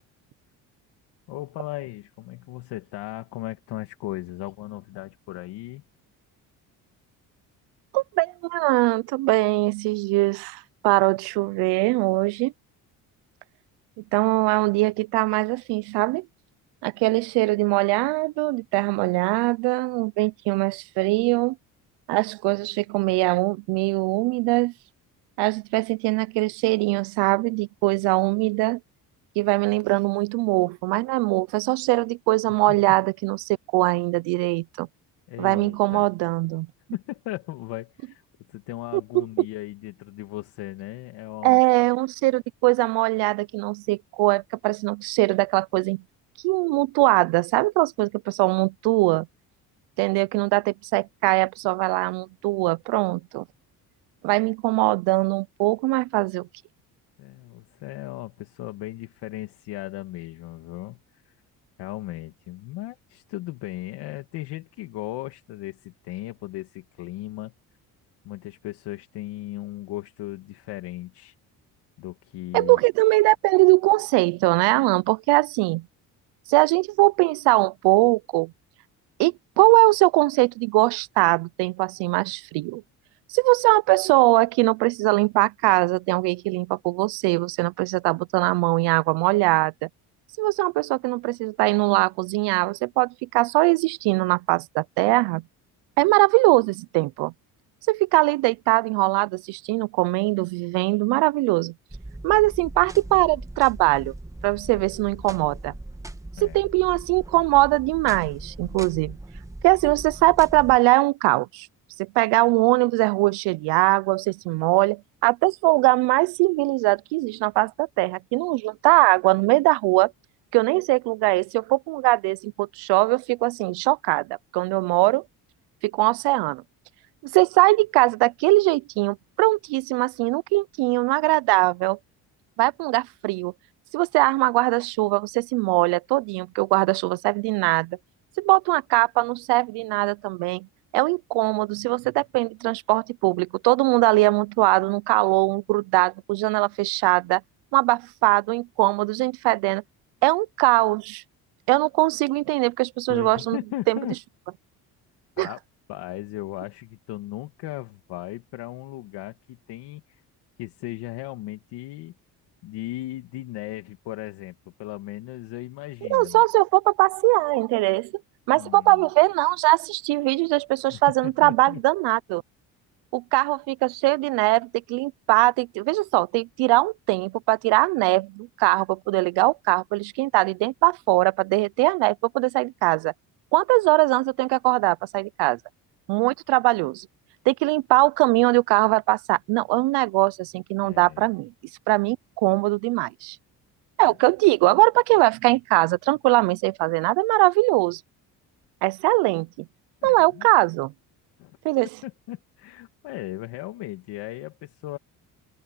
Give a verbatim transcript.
Opa, Laís, como é que você tá? Como é que estão as coisas? Alguma novidade por aí? Tô bem, ah, tô bem. Esses dias parou de chover hoje. Então é um dia que tá mais assim, sabe? Aquele cheiro de molhado, de terra molhada, um ventinho mais frio, as coisas ficam meio, ú- meio úmidas. Aí a gente vai sentindo aquele cheirinho, sabe? De coisa úmida, que vai me lembrando muito mofo. Mas não é mofo, é só cheiro de coisa molhada que não secou ainda direito. Vai me Eita, incomodando. vai. Você tem uma agonia aí dentro de você, né? É uma... É um cheiro de coisa molhada que não secou, aí fica parecendo um cheiro daquela coisa em- que amontoada, sabe aquelas coisas que a pessoa amontoa, entendeu? Que não dá tempo de secar e a pessoa vai lá e amontoa, pronto. Vai me incomodando um pouco, mas fazer o quê? é, Você é uma pessoa bem diferenciada mesmo, viu? Realmente. Mas tudo bem. É, tem gente que gosta desse tempo, desse clima. Muitas pessoas têm um gosto diferente do É que. porque também depende do conceito, né, Alan? Porque assim, se a gente for pensar um pouco. E qual é o seu conceito de gostar do tempo assim mais frio? Se você é uma pessoa que não precisa limpar a casa, tem alguém que limpa por você, você não precisa estar botando a mão em água molhada. Se você é uma pessoa que não precisa estar indo lá cozinhar, você pode ficar só existindo na face da terra. É maravilhoso esse tempo. Você ficar ali deitado, enrolado, assistindo, comendo, vivendo, maravilhoso. Mas assim, parte e para de trabalho, para você ver se não incomoda. Esse É, tempinho assim incomoda demais, inclusive. Porque assim, você sai para trabalhar é um caos. Você pegar um ônibus, é rua cheia de água, você se molha. Até se for o lugar mais civilizado que existe na face da Terra, que não junta água no meio da rua, que eu nem sei que lugar é esse. Se eu for para um lugar desse enquanto chove, eu fico assim, chocada. Porque onde eu moro, fica um oceano. Você sai de casa daquele jeitinho, prontíssimo assim, no quentinho, no agradável, vai para um lugar frio. Se você arma guarda-chuva, você se molha todinho, porque o guarda-chuva serve de nada. Se bota uma capa, não serve de nada também. É um incômodo. Se você depende de transporte público, todo mundo ali amontoado, no calor, um grudado, com janela fechada, um abafado, um incômodo, gente fedendo. É um caos. Eu não consigo entender porque as pessoas gostam do tempo de chuva. Rapaz, eu acho que tu nunca vai para um lugar que tem que seja realmente de, de neve, por exemplo. Pelo menos eu Não, imagino. só se eu for para passear, interessa. Mas se for para Hum, viver, não. Já assisti vídeos das pessoas fazendo um trabalho danado. O carro fica cheio de neve, tem que limpar, tem que... Veja só, tem que tirar um tempo para tirar a neve do carro, para poder ligar o carro, para ele esquentar de dentro para fora, para derreter a neve, para poder sair de casa. Quantas horas antes eu tenho que acordar para sair de casa? Muito trabalhoso. Tem que limpar o caminho onde o carro vai passar. Não, é um negócio assim que não dá para é, mim. Isso para mim é cômodo demais. É o que eu digo. Agora, para quem vai ficar em casa tranquilamente sem fazer nada, é maravilhoso. Excelente. Não é o caso. Entendeu? é, realmente. Aí a pessoa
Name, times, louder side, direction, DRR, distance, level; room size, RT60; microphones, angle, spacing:
voice 1, 1.3-5.8 32.7-32.8 35.3-36.0 36.9-38.2 38.5-41.6 57.2-61.4 61.8-67.5 68.2-71.3 72.0-72.8 106.4-106.6 153.1-154.2 155.4-155.6 155.9-160.2 160.6-162.1 162.6-164.5 164.8-166.4 168.5-169.1 170.9-171.8 190.8-191.2 194.0-194.2 200.0-200.5 201.4-201.6 202.0-205.0, left 16 dB, 85° left, 2.4 m, -36 dB
voice 2, 7.9-12.5 14.1-16.2 16.8-21.6 22.1-24.7 25.4-28.8 29.4-34.9 35.4-36.7 38.9-39.2 41.4-46.0 46.4-49.3 50.0-53.4 54.2-56.5 72.5-75.8 76.5-78.5 79.2-82.8 83.3-89.9 90.4-95.4 96.0-97.3 97.9-101.7 102.2-104.1 104.4-105.7 106.4-109.2 109.6-111.7 112.0-120.1 120.5-125.2 125.8-126.6 127.2-132.0 132.6-133.5 133.9-138.0 138.4-140.7 140.9-147.4 147.7-149.8 150.2-151.2 151.7-153.6 153.9-154.0 155.4-155.5 166.1-168.1 168.5-172.4 173.1-183.1 183.5-185.6 186.1-187.1 187.5-191.5 191.9-193.4 194.0-198.0 198.8-199.7 200.0-200.9 201.6-201.9, right 23 dB, 85° right, 0.7 m, -21 dB
sound 1, 101.9-110.8, right 2 dB, 10° right, 1.4 m, -39 dB
open air
cardioid pair, 90°, 39 cm